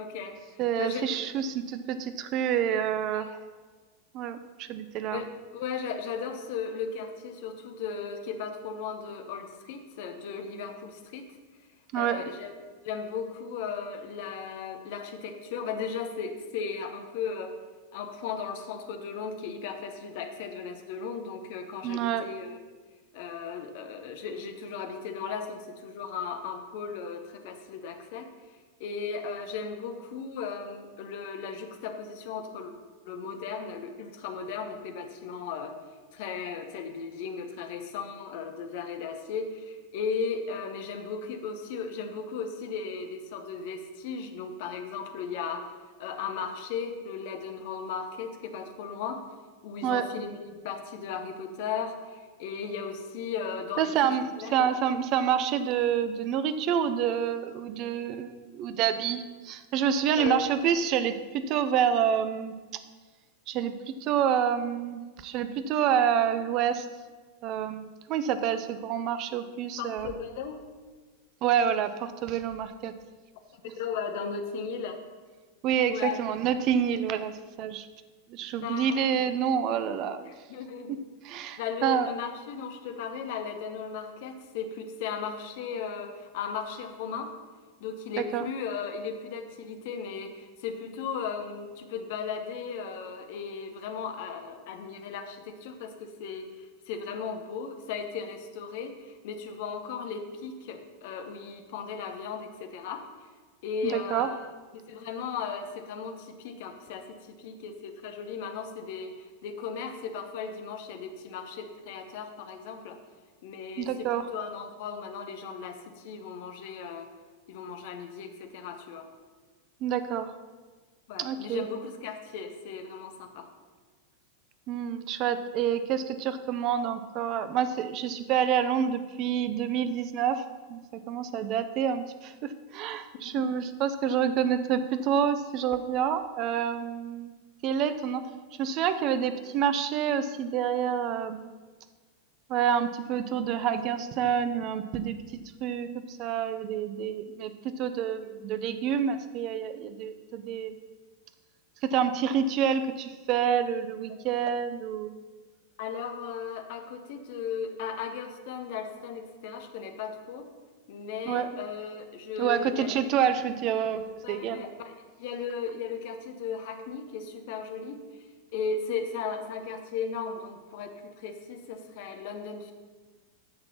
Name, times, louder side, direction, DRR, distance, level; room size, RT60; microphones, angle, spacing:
voice 1, 0.0-1.3 3.1-3.4 5.1-11.2 11.9-17.5 17.9-22.6 23.1-28.3 28.8-32.7 33.0-35.8 36.1-45.7 46.0-49.2 49.6-53.9 54.4-54.7 60.2-60.4 69.8-70.6 73.8-75.0 75.9-76.2 78.6-79.0 80.3-81.0 81.6-87.3 87.8-103.0 103.6-104.5 104.7-113.0 113.4-117.1 117.5-119.1 121.1-123.5 133.4-133.5 155.8-160.5 160.9-163.0 164.2-168.3 168.5-172.7, left 6 dB, 50° left, 7 dB, 1.1 m, -36 dB
voice 2, 0.6-3.3 4.1-5.2 11.9-12.2 21.8-22.2 49.8-50.1 53.8-61.2 61.5-62.5 63.5-63.7 64.0-66.9 67.4-70.1 71.4-72.9 75.6-77.9 78.3-80.3 81.2-82.1 88.3-88.5 103.8-104.3 113.8-114.2 119.8-120.3 121.2-121.7 124.7-130.4 130.7-130.8 131.1-137.3 137.6-138.2 138.6-141.5 142.5-145.2 145.6-150.8 151.8-155.1 161.3-161.5 162.4-164.6, right 8 dB, 40° right, 11 dB, 0.7 m, -28 dB
9.6 x 6.7 x 5.6 m, 1.4 s
figure-of-eight pair, 90°, 0 cm